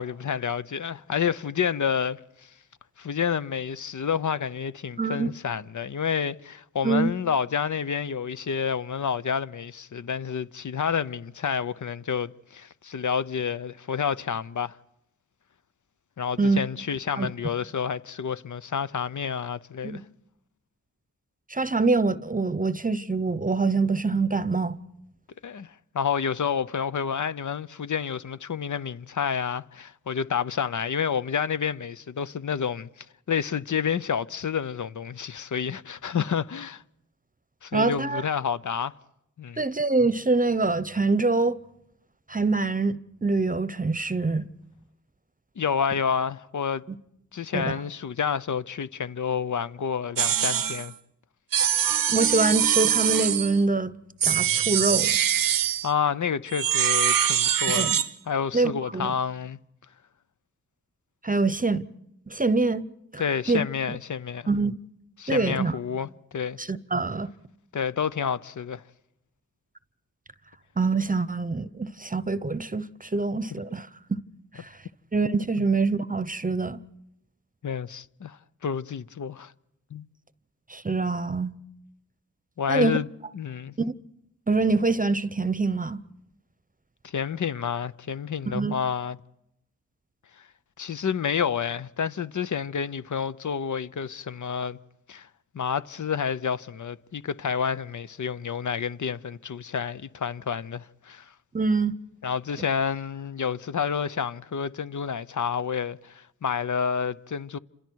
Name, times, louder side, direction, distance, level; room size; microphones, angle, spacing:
voice 1, 0.0-2.2 3.0-14.8 16.2-20.0 25.4-25.7 25.9-36.8 37.6-38.9 39.4-39.6 45.6-46.8 47.3-50.9 55.8-57.9 58.3-59.6 63.2-64.5 65.2-66.6 67.7-68.8 75.6-75.7 77.6-79.5 79.9-80.1 82.6-83.1 83.3-83.7 87.0-89.2 90.8-94.8 95.1-95.3 95.5-101.3 102.2-107.6, left 7 dB, 60° left, 0.8 m, -29 dB
voice 2, 5.0-5.3 6.8-7.1 16.4-16.6 17.2-17.3 19.8-20.0 21.5-24.8 37.7-38.2 39.6-41.6 42.3-44.5 47.5-47.7 52.1-53.9 54.2-55.1 57.7-58.0 58.5-59.1 61.2-61.8 62.3-62.8 63.1-63.2 63.5-63.6 64.5-64.7 65.3-65.7 66.6-67.3 70.8-74.2 74.5-74.7 75.1-76.8 80.7-81.6 82.7-83.0 83.8-83.9 84.5-86.0 88.5-88.7 101.5-101.9, right 3 dB, 25° right, 0.9 m, -25 dB
sound 1, 50.2-50.9 51.5-53.6 54.2-55.9 56.5-58.1, right 9 dB, 90° right, 0.8 m, -23 dB
29.5 x 27.0 x 4.6 m
cardioid pair, 45°, 33 cm